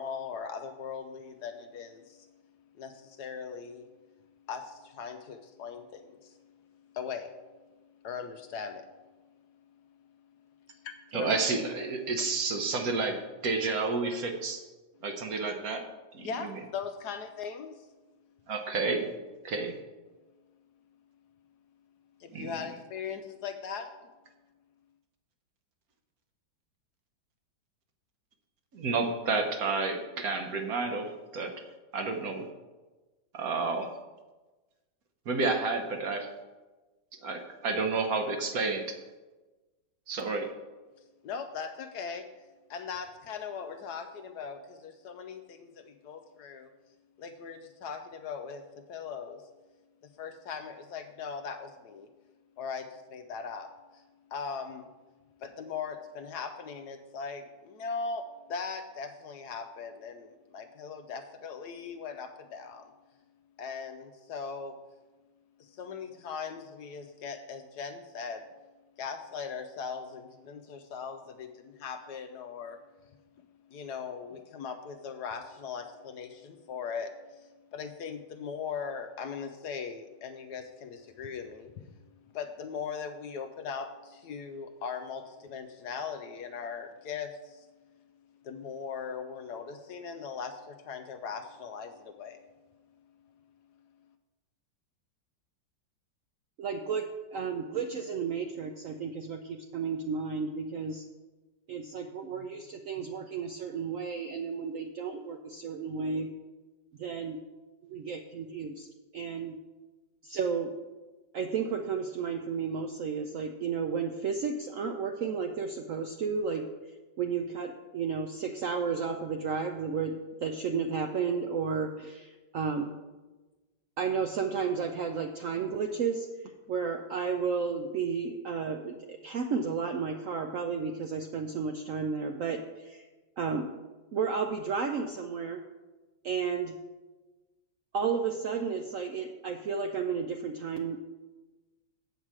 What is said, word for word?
or otherworldly than it is necessarily us trying to explain things away or understand it. Oh, I see. It's something like deja vu effects, like something like that? Yeah, those kind of things. Okay, okay. If you had experiences like that? Not that I can remind of that. I don't know. Uh, maybe I had, but I, I, I don't know how to explain it. Sorry. Nope, that's okay. And that's kind of what we're talking about, because there's so many things that we go through. Like we were just talking about with the pillows. The first time it was like, no, that was me. Or I just made that up. Um, but the more it's been happening, it's like, no, that definitely happened. And my pillow definitely went up and down. And so, so many times we just get, as Jen said, gaslight ourselves and convince ourselves that it didn't happen, or, you know, we come up with a rational explanation for it. But I think the more, I'm going to say, and you guys can disagree with me, but the more that we open up to our multidimensionality and our gifts, the more we're noticing and the less we're trying to rationalize it away. Like gl- um, glitches in the matrix, I think, is what keeps coming to mind, because it's like we're used to things working a certain way, and then when they don't work a certain way, then we get confused. And so I think what comes to mind for me mostly is like, you know, when physics aren't working like they're supposed to, like when you cut, you know, six hours off of a drive where that shouldn't have happened, or um, I know sometimes I've had like time glitches where I will be, uh, it happens a lot in my car, probably because I spend so much time there, but um, where I'll be driving somewhere and all of a sudden it's like, it. I feel like I'm in a different time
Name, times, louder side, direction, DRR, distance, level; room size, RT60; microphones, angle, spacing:
voice 1, 0.0-2.3 2.7-3.9 4.5-6.4 6.9-7.3 8.0-8.9 10.7-11.4 16.2-17.9 22.2-23.9 41.2-42.3 42.7-46.7 47.2-49.4 50.2-52.1 52.6-54.0 54.3-54.9 55.4-62.9 63.6-64.8 65.6-68.4 69.0-72.8 73.7-81.8 82.3-87.7 88.4-92.4, left 6 dB, 70° left, 7 dB, 1.0 m, -39 dB
voice 2, 11.1-13.2 13.4-14.6 15.0-15.8 16.1-16.5 18.5-19.1 19.4-19.7 22.3-22.5 28.7-31.1 31.3-31.5 31.9-32.4 33.4-33.9 35.3-36.3 37.2-38.8 40.1-40.5, right 3 dB, 55° right, 4 dB, 1.2 m, -30 dB
voice 3, 96.6-101.0 101.7-106.3 107.0-107.4 107.8-108.9 109.1-109.6 110.2-110.7 111.3-116.7 117.2-122.9 124.0-133.1 133.4-133.7 134.1-135.6 136.2-136.7 137.9-141.0, right 5 dB, 85° right, 5 dB, 0.7 m, -32 dB
8.2 x 4.7 x 7.3 m, 1.2 s
omnidirectional pair, 2.1 m